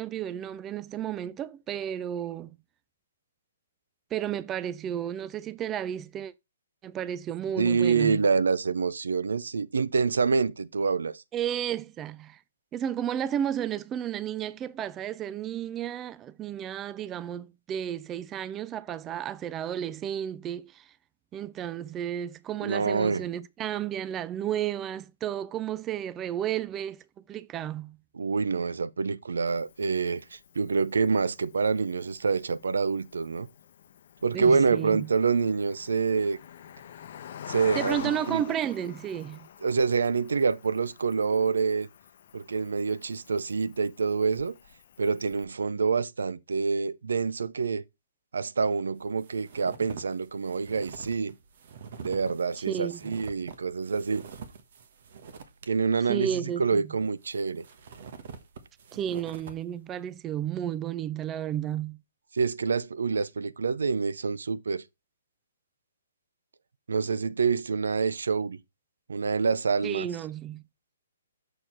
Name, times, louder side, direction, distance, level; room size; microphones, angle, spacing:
voice 1, 0.0-2.6 4.1-6.3 6.8-8.2 11.3-12.4 12.7-20.8 21.3-28.0 34.3-35.1 37.7-39.5 52.6-53.0 56.1-56.9 58.9-62.0 69.8-70.6, right 10 dB, 20° right, 0.3 m, -32 dB
voice 2, 7.6-11.2 22.6-23.2 28.1-33.5 34.2-36.4 37.5-38.4 39.6-41.9 42.3-44.5 45.0-47.8 48.3-51.3 52.0-54.2 55.7-57.6 62.3-64.8 66.9-68.6 69.1-70.1, right 5 dB, 85° right, 0.5 m, -27 dB
Cricket, 29.5-45.4, left 9 dB, 55° left, 0.7 m, -46 dB
sound 1, 49.0-55.6 56.1-56.2 57.0-59.6, right 6 dB, 55° right, 1.1 m, -45 dB
6.7 x 4.3 x 4.3 m
hypercardioid pair, 150°, 0 cm